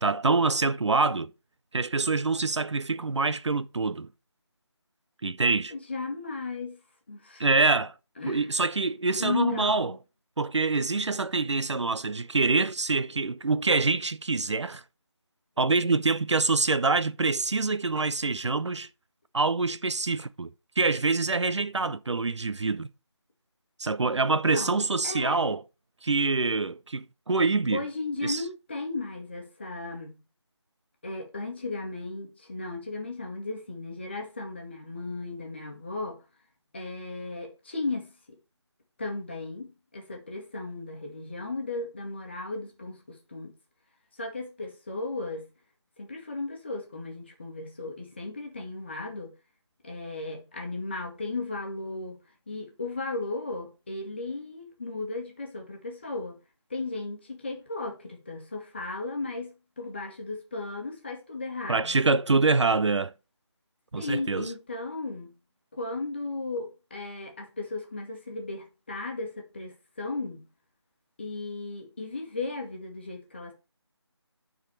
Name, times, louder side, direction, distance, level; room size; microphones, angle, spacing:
voice 1, 0.0-1.3 1.7-4.1 5.2-5.7 7.4-7.9 8.3-9.9 10.4-14.8 15.6-18.9 19.3-22.9 23.8-25.6 26.0-27.8 28.2-28.4 61.7-63.1 63.9-64.5, right 3 dB, 80° right, 0.7 m, -25 dB
voice 2, 5.7-6.8 7.1-7.5 8.2-8.5 9.1-10.0 24.2-25.5 27.7-30.2 31.0-36.2 36.7-38.1 39.0-43.5 44.1-45.5 46.0-49.3 49.8-56.4 56.7-61.9 63.9-65.3 65.7-70.4 71.2-73.5, left 3 dB, 25° left, 1.4 m, -35 dB
9.2 x 4.2 x 5.3 m
figure-of-eight pair, 175°, 15 cm